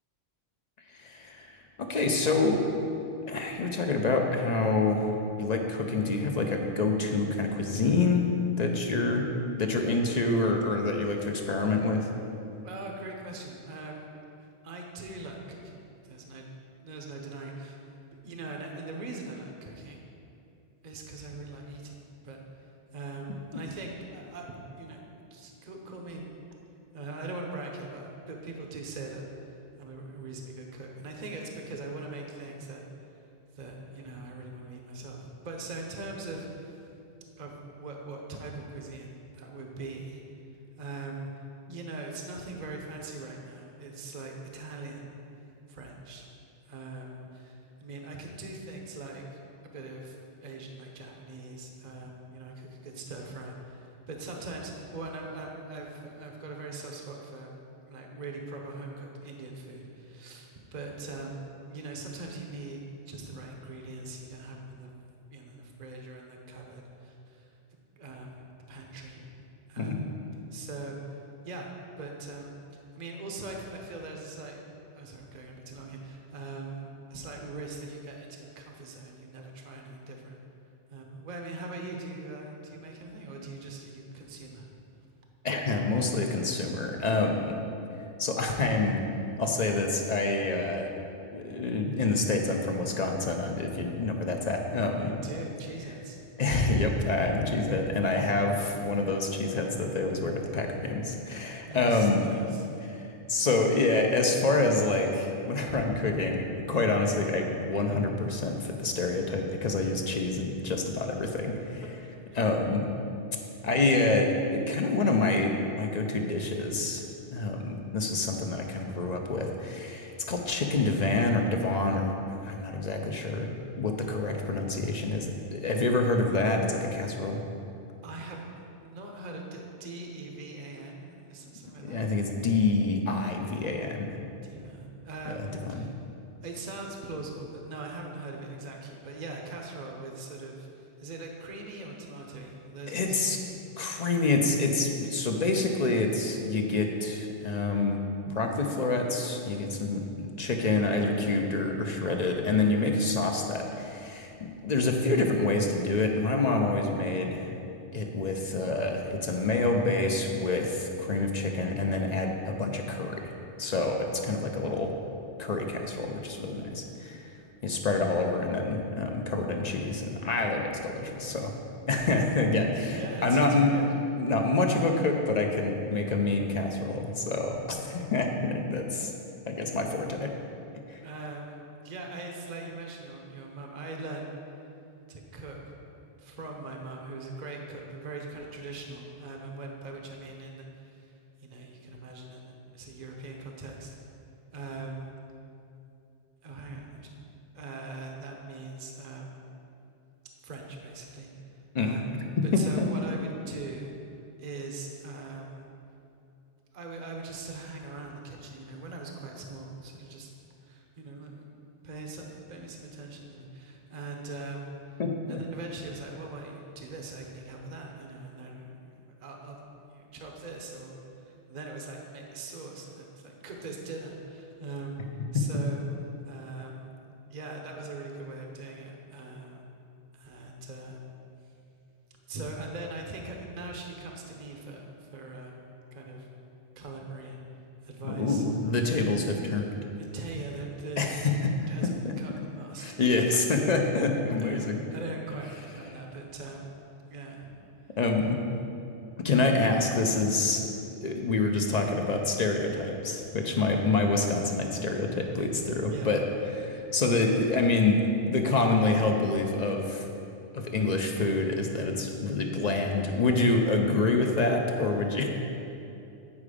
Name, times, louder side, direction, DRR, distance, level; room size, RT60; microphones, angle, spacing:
voice 1, 0.9-1.5 1.8-2.6 3.2-5.0 5.4-8.3 8.6-9.3 9.6-12.1 69.8-70.0 85.4-87.6 88.2-89.0 89.4-90.9 91.3-95.1 96.4-102.2 102.9-111.8 112.3-112.9 113.6-115.5 115.8-117.0 117.3-122.1 122.4-127.4 131.8-134.2 135.3-135.8 142.9-143.4 143.8-148.0 148.3-157.5 157.9-163.2 163.6-164.9 165.4-167.3 167.6-171.5 171.9-173.7 174.2-179.1 179.5-180.3 180.9-181.0 201.7-201.9 202.4-202.8 215.0-215.4 238.0-239.7 241.0-241.5 242.0-242.1 242.8-244.8 248.0-248.4 249.2-250.6 250.9-256.2 256.5-258.0 258.3-260.1 260.5-265.3, left 3 dB, 45° left, 3 dB, 0.6 m, -27 dB
voice 2, 12.6-14.1 14.6-15.8 16.0-16.4 16.8-17.8 18.2-20.0 20.8-22.0 22.2-25.0 25.3-26.2 26.9-32.8 33.1-33.2 33.5-36.8 37.4-40.2 40.8-41.3 41.7-46.3 46.6-49.4 49.7-50.2 50.4-57.6 57.9-64.9 65.3-67.5 68.0-69.2 69.7-70.0 70.5-71.2 71.4-71.7 72.0-74.6 74.9-80.4 80.9-84.7 94.9-96.2 101.7-102.7 111.9-112.0 112.3-112.5 128.0-132.1 134.4-135.9 136.4-143.3 172.9-173.9 181.0-184.3 185.1-185.6 186.2-194.0 194.5-195.1 196.4-197.1 197.5-199.4 200.4-202.1 202.4-203.9 204.4-205.7 206.7-210.3 210.6-211.5 211.8-215.0 215.3-218.9 219.2-225.1 225.3-225.8 226.3-226.9 227.3-229.7 230.1-231.1 232.3-235.6 235.9-236.3 236.8-237.4 237.8-238.4 240.1-241.9 242.2-243.4 244.4-246.7 247.1-247.5 247.9-248.0 255.9-256.1, right 3 dB, 45° right, 1 dB, 0.8 m, -41 dB
8.6 x 4.9 x 4.9 m, 2.7 s
omnidirectional pair, 1.2 m